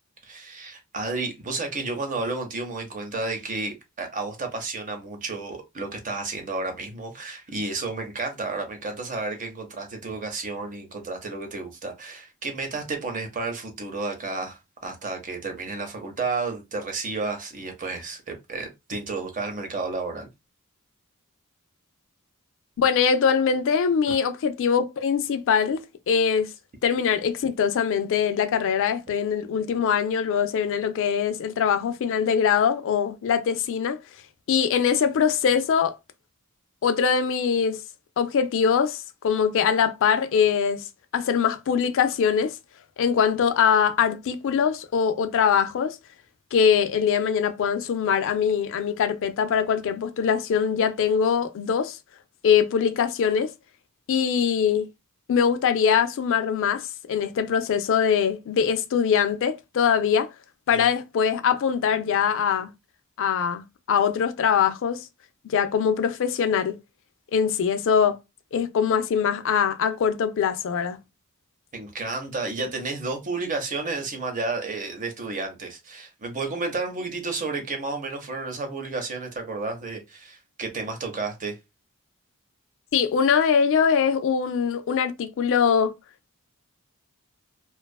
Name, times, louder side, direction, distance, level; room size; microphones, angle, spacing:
voice 1, 0.2-20.3 24.1-24.2 60.7-60.8 71.7-81.6, right 3 dB, 35° right, 0.6 m, -32 dB
voice 2, 22.8-26.5 26.8-34.0 34.5-35.9 36.8-37.8 38.2-40.8 41.1-42.6 43.0-46.0 46.5-52.0 52.4-53.5 54.1-54.9 55.3-60.3 60.7-62.7 63.2-65.0 65.4-66.8 67.3-68.2 68.5-71.0 82.9-85.9, left 7 dB, 60° left, 0.4 m, -22 dB
2.5 x 2.3 x 2.2 m
head